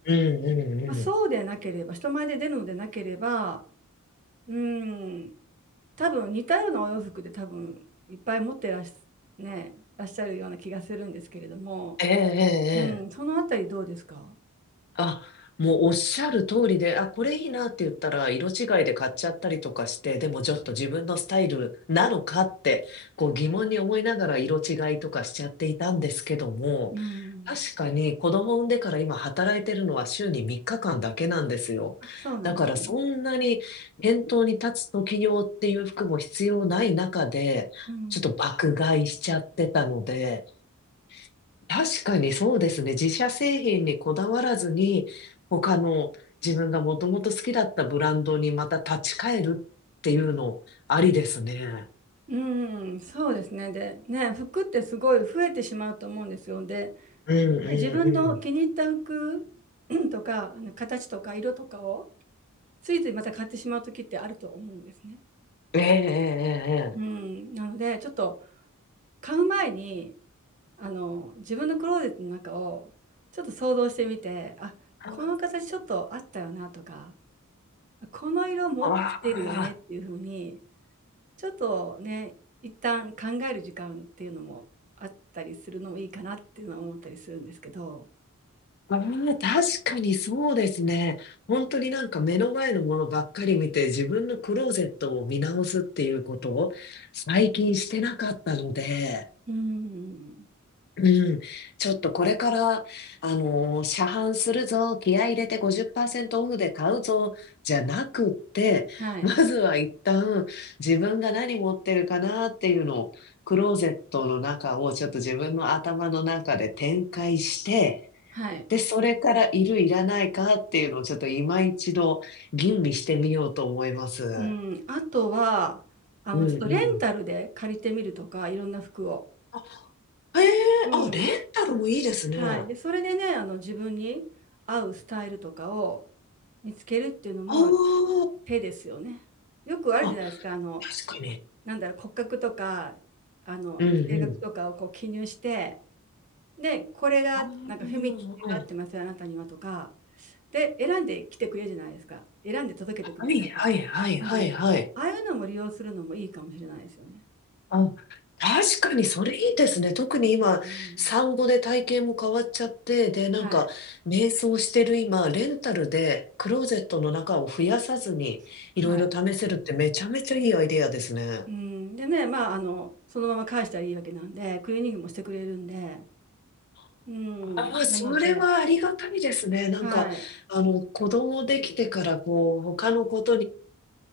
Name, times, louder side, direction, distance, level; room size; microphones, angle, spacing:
voice 1, 0.1-1.1 12.0-13.0 15.0-15.3 15.6-27.2 27.5-40.4 41.1-41.3 41.7-46.1 46.4-49.6 50.0-50.6 50.9-51.8 57.3-58.3 65.7-67.0 75.0-75.2 78.8-79.7 88.9-99.2 101.0-113.1 113.5-118.0 118.7-124.5 126.3-126.9 129.5-129.8 130.3-132.6 137.5-138.3 140.0-140.1 140.8-141.4 143.8-144.4 147.4-148.6 153.2-154.9 157.7-157.9 158.4-171.4 177.5-183.4, left 5 dB, 45° left, 0.5 m, -25 dB
voice 2, 0.9-3.6 4.5-5.3 6.0-7.8 8.1-8.9 9.4-9.7 10.0-12.0 12.7-14.4 26.9-27.6 32.2-33.0 37.9-38.3 52.3-56.9 57.7-59.4 59.9-62.0 62.8-65.2 66.9-68.3 69.2-70.1 70.8-72.9 73.3-74.7 75.2-77.1 78.1-78.9 79.2-80.6 81.4-82.3 82.6-84.6 85.0-85.1 85.3-88.1 99.5-100.4 109.0-109.3 118.3-118.6 124.4-125.8 126.2-129.2 130.8-131.3 132.4-134.2 134.7-136.0 136.6-137.7 138.5-139.2 139.7-140.8 141.6-142.9 143.5-143.8 144.1-145.7 146.6-148.1 148.5-149.9 150.2-153.3 154.2-154.5 155.0-157.2 160.6-161.0 163.4-163.6 168.8-169.0 171.5-176.0 177.1-178.4 179.8-180.2, right 3 dB, 35° right, 0.7 m, -30 dB
5.6 x 2.3 x 3.0 m
head